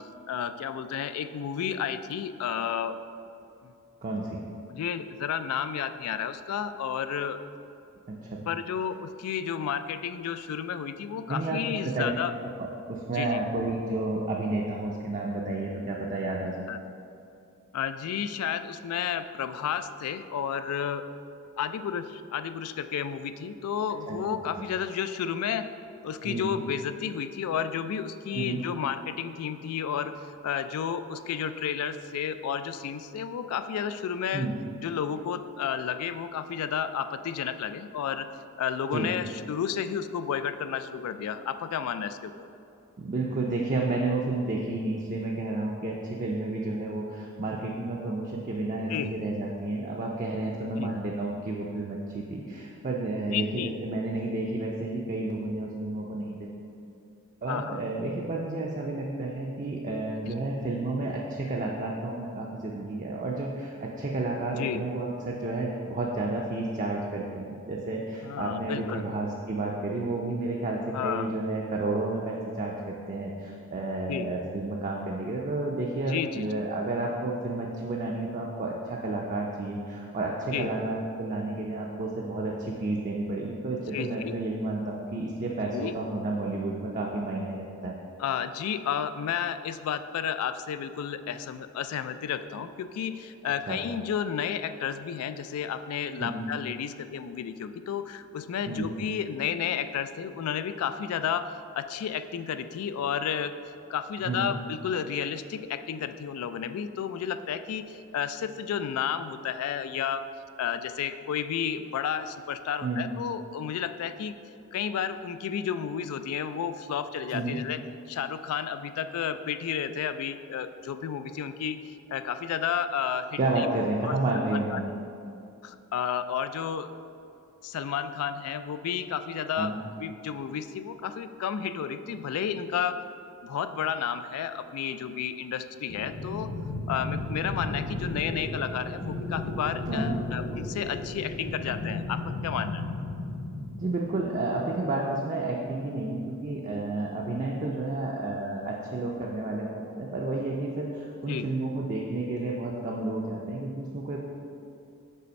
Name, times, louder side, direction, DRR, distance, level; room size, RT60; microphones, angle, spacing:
voice 1, 0.3-2.9 3.6-3.7 4.7-7.4 8.5-12.3 13.1-13.4 16.7-16.8 17.7-21.0 21.6-25.7 26.0-30.1 30.4-34.5 34.8-38.3 38.6-42.3 48.9-49.1 50.8-50.9 53.3-53.7 57.5-57.8 60.2-60.3 64.6-64.8 68.2-69.0 70.9-71.3 74.1-74.3 76.1-76.5 80.5-80.7 83.9-84.4 85.7-86.0 88.2-101.5 101.7-103.5 103.9-110.2 110.6-114.3 114.7-117.8 118.1-123.8 124.0-124.2 124.5-124.8 125.6-126.9 127.6-129.7 130.0-133.0 133.4-136.5 136.9-142.8 151.3-151.5, left 8 dB, 90° left, 11 dB, 0.3 m, -32 dB
voice 2, 4.0-4.4 8.1-8.5 11.3-12.1 12.6-16.6 24.1-24.2 26.2-26.5 28.3-28.6 34.3-34.5 38.9-39.1 43.0-56.5 57.4-88.0 93.7-93.8 96.2-96.4 98.7-98.9 104.2-104.5 112.8-113.1 117.3-117.6 123.4-124.9 129.6-129.8 139.9-140.2 143.8-154.2, right 2 dB, 35° right, -2 dB, 0.4 m, -31 dB
sound 1, 135.9-143.9, left 2 dB, 45° left, 0.6 m, -34 dB
5.5 x 4.2 x 5.2 m, 2.6 s
head